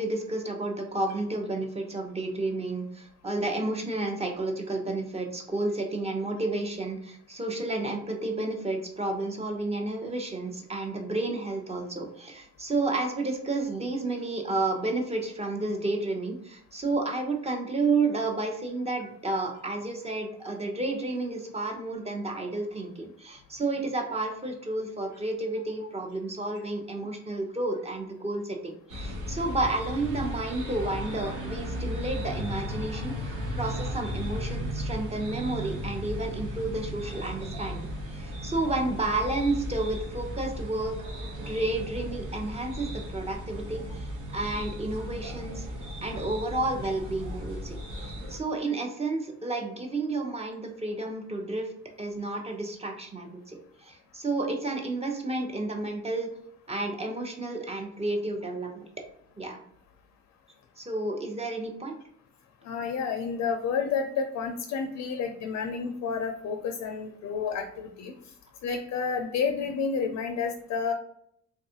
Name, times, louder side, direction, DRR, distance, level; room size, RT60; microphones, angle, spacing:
voice 1, 0.0-40.9 41.4-45.7 46.0-51.7 52.0-56.3 56.7-58.8 59.4-59.6 60.8-62.0, right 2 dB, 20° right, 2 dB, 0.7 m, -31 dB
sound 1, 28.9-48.4, equal, 80° right, 1.1 m, -36 dB
voice 2, 62.6-68.1 68.6-70.9, left 5 dB, 65° left, 5 dB, 0.5 m, -30 dB
3.4 x 2.3 x 2.8 m, 0.70 s
cardioid pair, 90°, 30 cm